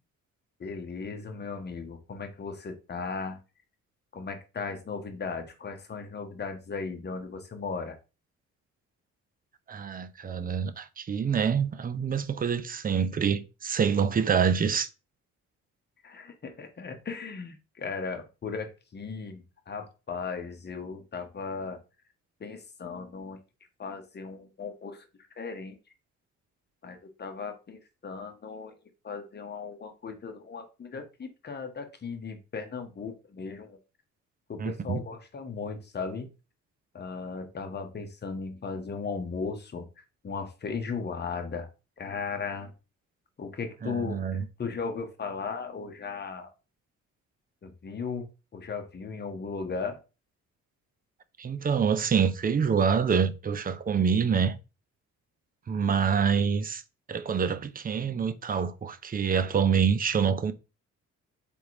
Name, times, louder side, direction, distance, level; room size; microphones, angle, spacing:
voice 1, 0.6-3.4 4.1-8.0 16.0-21.8 22.4-23.4 23.8-25.1 25.4-25.8 26.8-28.8 29.0-33.8 34.5-36.3 36.9-41.7 42.0-42.7 43.4-46.5 47.6-50.0, left 5 dB, 35° left, 1.0 m, -37 dB
voice 2, 9.7-14.9 34.6-35.0 43.8-44.4 51.4-54.5 55.7-56.8 57.1-60.5, right 6 dB, 30° right, 0.5 m, -26 dB
3.7 x 3.5 x 3.2 m
cardioid pair, 90°, 30 cm